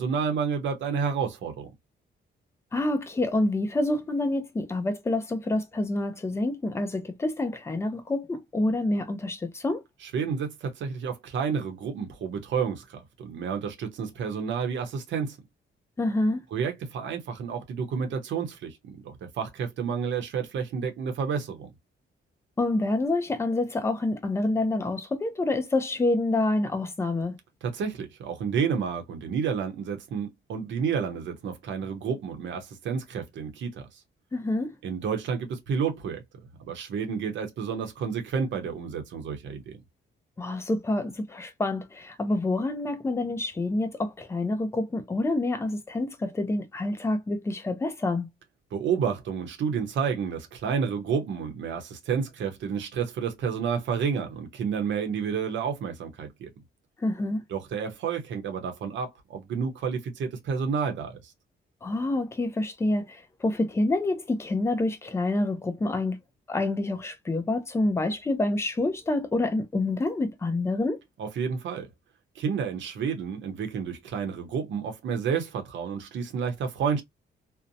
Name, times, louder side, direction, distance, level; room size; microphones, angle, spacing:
voice 1, 0.0-1.7 10.1-15.4 16.5-21.7 27.6-33.9 34.8-36.2 36.6-39.8 48.7-56.5 57.5-61.3 71.2-71.9 72.4-77.0, right 6 dB, 75° right, 0.7 m, -30 dB
voice 2, 2.7-9.8 16.0-16.4 22.6-27.4 34.3-34.7 40.4-48.3 57.0-57.4 61.8-66.2 66.5-71.0, left 2 dB, 15° left, 0.5 m, -27 dB
2.7 x 2.1 x 2.5 m
cardioid pair, 135°, 19 cm